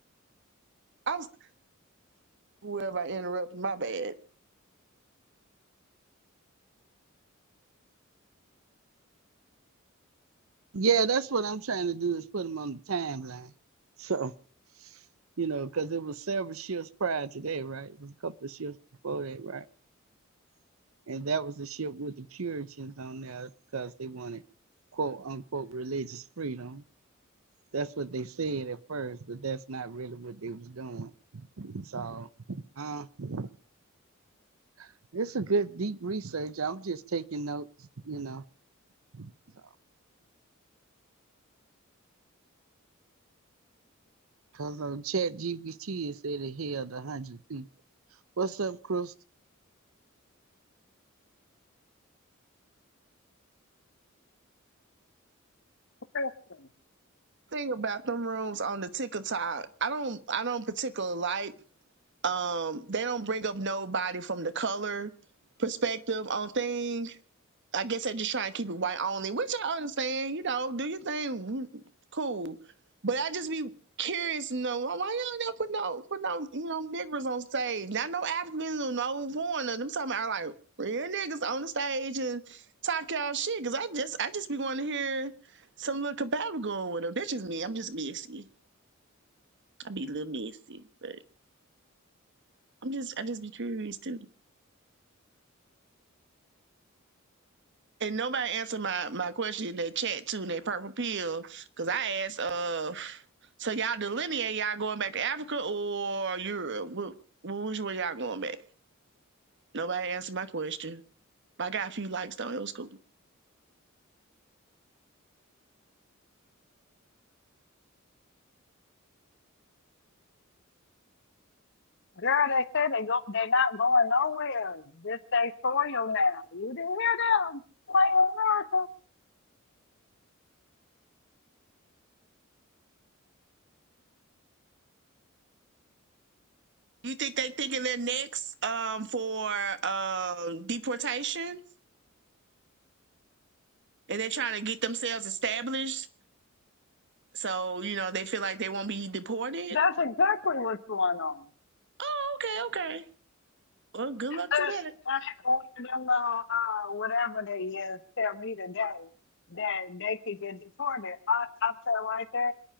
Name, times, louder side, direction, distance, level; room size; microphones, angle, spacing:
voice 1, 2.6-4.1 57.5-61.5 62.2-65.1 65.6-67.2 67.7-71.7 72.1-72.6 73.0-73.7 74.0-80.5 80.8-85.3 85.8-88.5 89.8-91.2 92.8-94.3 98.0-103.2 103.6-107.1 107.4-108.6 109.7-111.0 111.6-113.0 137.0-141.6 144.1-146.1 147.3-149.8 152.0-153.0 153.9-154.9, right 4 dB, 60° right, 1.2 m, -32 dB
voice 2, 10.7-13.5 14.0-14.3 15.4-18.7 19.0-19.6 21.1-24.4 24.9-26.8 27.7-31.1 31.6-33.5 35.1-37.7 38.1-38.4 39.1-39.3 44.6-47.7 48.4-49.1, right 4 dB, 85° right, 0.8 m, -33 dB
voice 3, 122.2-127.6 127.9-128.9 149.7-151.4 154.5-154.7 155.1-159.1 159.5-162.5, left 4 dB, 60° left, 1.3 m, -28 dB
27.0 x 10.5 x 5.0 m
head